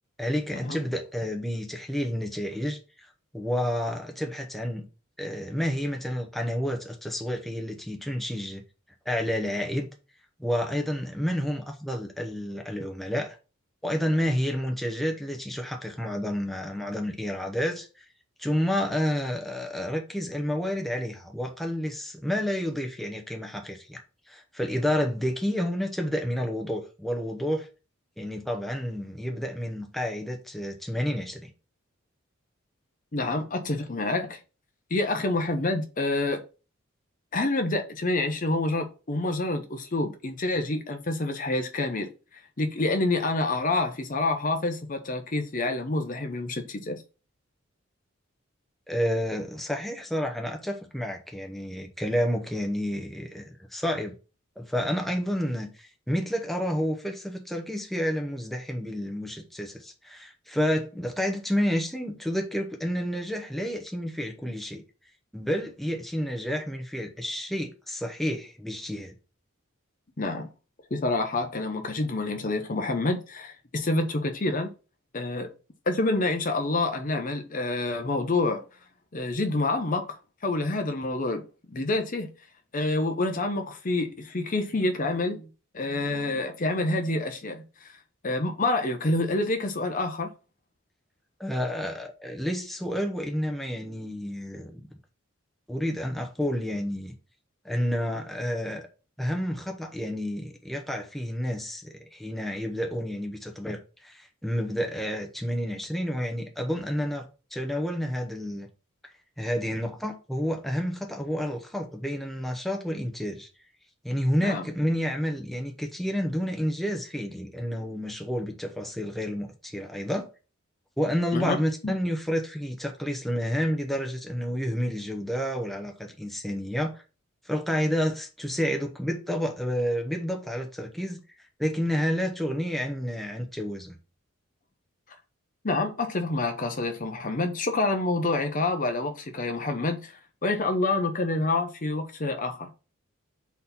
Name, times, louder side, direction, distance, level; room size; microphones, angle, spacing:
voice 1, 0.2-4.9 5.2-8.6 9.0-9.9 10.4-13.4 13.8-18.0 18.4-24.0 24.3-27.7 28.2-31.5 48.9-54.1 54.6-64.8 65.3-69.1 91.4-94.8 95.7-97.1 97.6-98.9 99.2-108.7 109.4-113.5 114.0-120.3 121.0-127.0 127.4-131.2 131.6-134.0, equal, ahead, 0.8 m, -30 dB
voice 2, 33.1-34.4 34.9-36.4 37.3-42.1 42.6-47.0 70.2-70.5 70.9-74.7 75.1-75.5 75.9-78.6 79.1-81.4 81.7-82.3 82.7-85.5 85.7-88.0 88.2-90.3 114.4-114.6 121.3-121.6 121.8-121.9 135.6-142.7, left 2 dB, 40° left, 0.8 m, -27 dB
4.2 x 4.1 x 5.6 m
head